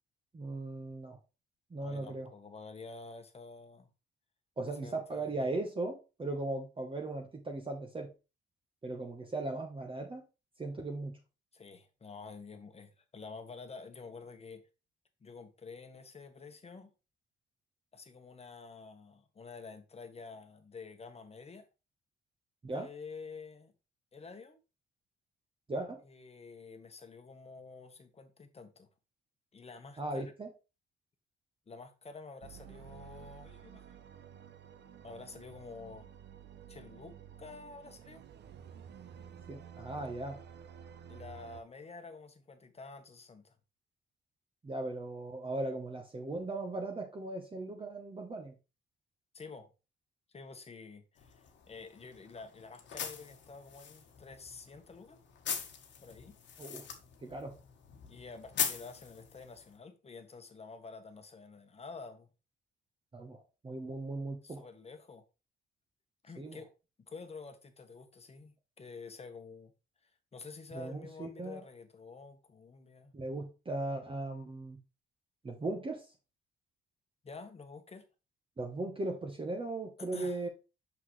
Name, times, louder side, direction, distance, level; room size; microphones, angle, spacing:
voice 1, 0.3-1.2 1.7-2.3 4.6-8.1 8.8-10.2 10.6-11.2 22.6-22.9 25.7-26.0 30.0-30.5 39.5-40.4 44.6-48.5 56.6-56.9 57.2-57.5 63.1-64.6 66.4-66.6 70.7-71.6 73.1-74.8 75.4-76.1 78.6-80.5, right 2 dB, 25° right, 1.1 m, -38 dB
voice 2, 1.8-3.9 4.8-5.5 11.5-14.6 15.2-16.9 17.9-21.7 22.6-23.7 24.1-24.6 26.0-28.9 29.5-30.2 31.7-34.0 35.0-36.1 36.7-38.2 39.9-40.1 41.1-43.6 49.3-49.7 50.3-55.2 56.0-56.3 58.1-62.3 64.4-65.2 66.2-66.7 67.1-69.7 70.0-73.1 77.2-78.0 80.0-80.5, left 4 dB, 30° left, 1.2 m, -49 dB
epic music, 32.4-41.6, right 8 dB, 60° right, 0.7 m, -52 dB
sound 1, 51.2-59.7, left 7 dB, 65° left, 1.3 m, -42 dB
5.9 x 5.8 x 3.2 m
cardioid pair, 90°, 20 cm